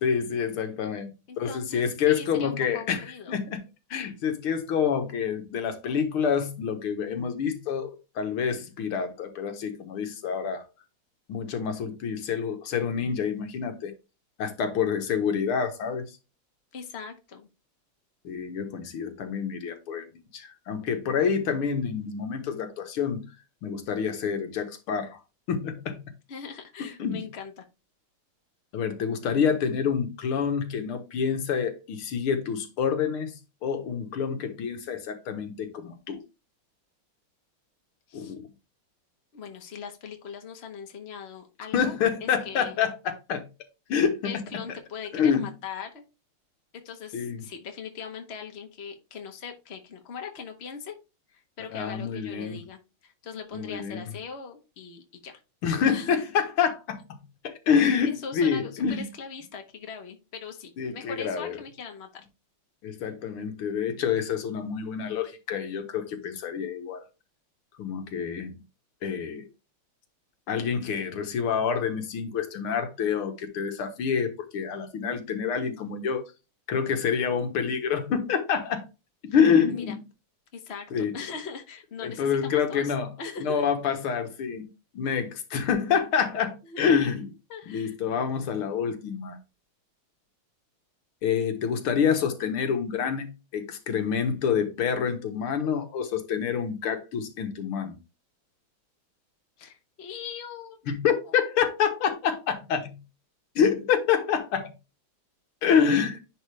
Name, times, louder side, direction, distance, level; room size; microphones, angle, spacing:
voice 1, 0.0-1.1 1.4-3.6 3.9-10.6 11.3-13.9 14.4-16.1 18.2-20.1 20.3-23.3 23.6-25.2 25.5-26.0 27.0-27.2 28.7-33.3 33.6-36.2 38.1-38.5 41.7-43.4 43.9-44.3 45.1-45.5 47.1-47.4 51.7-52.6 53.5-54.0 55.6-59.0 60.8-61.6 62.8-67.1 67.8-68.6 69.0-69.5 70.5-76.3 76.7-78.9 79.3-80.0 80.9-81.1 82.0-83.1 83.4-84.7 84.9-87.3 87.7-89.4 91.2-93.3 93.5-98.0 100.9-103.0 103.6-104.7 105.6-106.2, left 7 dB, 80° left, 2.1 m, -27 dB
voice 2, 1.3-3.4 16.7-17.5 26.3-27.5 38.1-38.3 39.3-42.8 44.2-46.0 46.7-50.9 51.3-55.4 55.9-56.2 58.0-62.1 79.7-80.0 80.5-83.6 86.7-86.8 87.5-88.0 99.6-100.8 101.2-101.3, left 6 dB, 35° left, 1.3 m, -40 dB
10.0 x 4.1 x 3.3 m
omnidirectional pair, 2.3 m